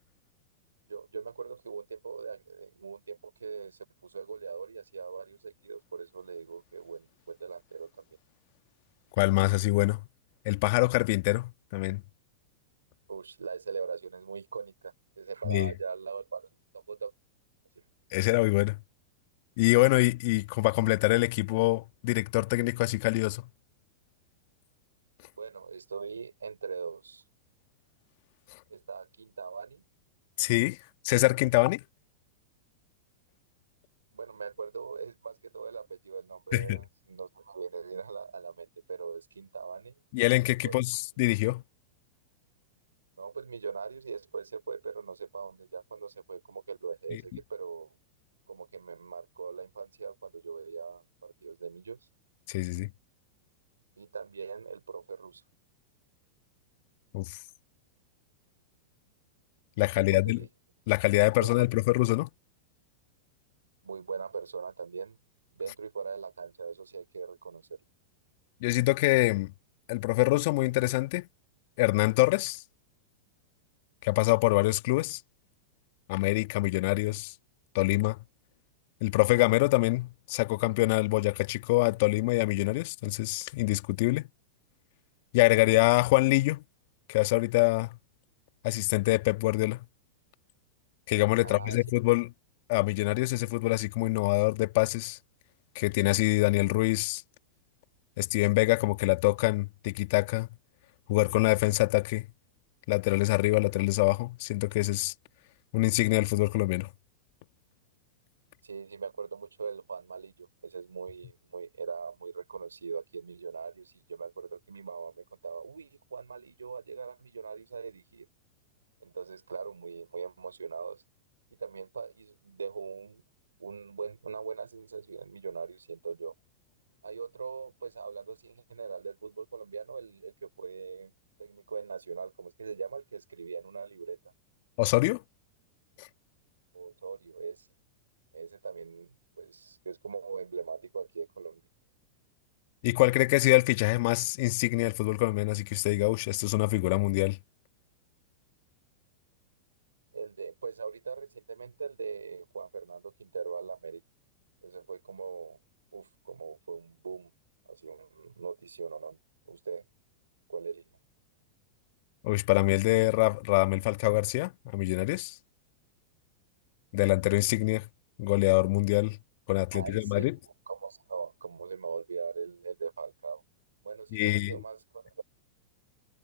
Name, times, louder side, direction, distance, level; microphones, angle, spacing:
voice 1, 0.9-8.0 13.1-16.5 16.7-17.1 25.4-27.2 28.7-29.8 34.1-39.9 40.6-40.8 43.2-47.9 48.5-52.0 54.0-55.4 60.0-60.5 61.4-61.6 63.8-65.2 65.5-67.8 91.4-91.8 108.6-118.3 119.0-121.0 121.6-123.2 123.6-126.3 127.0-131.1 131.4-134.3 136.7-137.7 138.3-141.6 150.1-154.0 154.6-155.6 155.9-157.3 157.7-159.2 159.5-159.8 160.5-160.8 169.7-170.3 170.7-173.4 173.8-175.2, right 5 dB, 90° right, 3.2 m, -40 dB
voice 2, 9.2-10.0 10.4-12.0 15.5-15.7 18.1-18.8 19.6-23.5 30.4-30.8 31.0-31.8 36.5-36.8 40.1-41.6 52.5-52.9 57.1-57.4 59.8-60.4 60.9-62.3 68.6-69.5 69.9-71.3 71.8-72.6 74.0-75.2 76.1-77.3 77.7-78.2 79.0-84.3 85.3-86.6 87.1-88.0 88.6-89.8 91.1-92.3 92.7-95.2 95.7-97.2 98.2-100.5 101.1-102.3 102.9-105.1 105.7-106.9 134.8-135.2 136.0-136.1 142.8-147.4 162.2-165.3 166.9-167.9 168.2-169.2 169.5-170.3 174.1-174.6, left 21 dB, 55° left, 1.7 m, -25 dB
hypercardioid pair, 100°, 0 cm